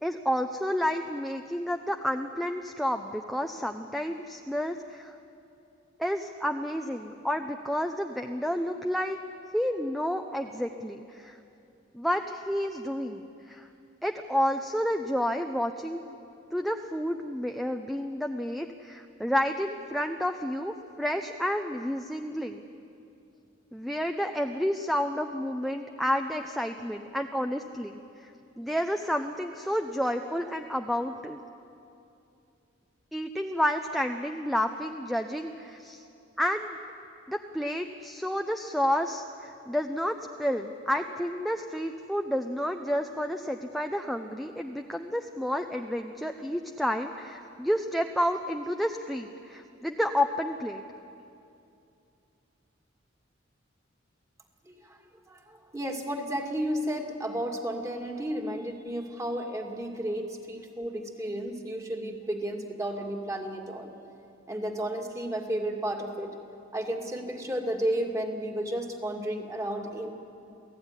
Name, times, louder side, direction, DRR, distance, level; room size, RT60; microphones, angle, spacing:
voice 1, 0.0-5.1 6.0-9.2 9.5-11.4 11.9-13.7 14.0-16.2 16.5-22.6 23.7-27.9 28.2-28.3 28.6-31.4 33.1-36.0 36.4-36.8 37.3-50.8, equal, ahead, 4 dB, 0.7 m, -30 dB
voice 2, 54.7-55.0 55.3-63.9 64.5-66.3 66.7-70.1, right 1 dB, 15° right, 2 dB, 2.3 m, -32 dB
28.0 x 17.0 x 9.9 m, 2.7 s
head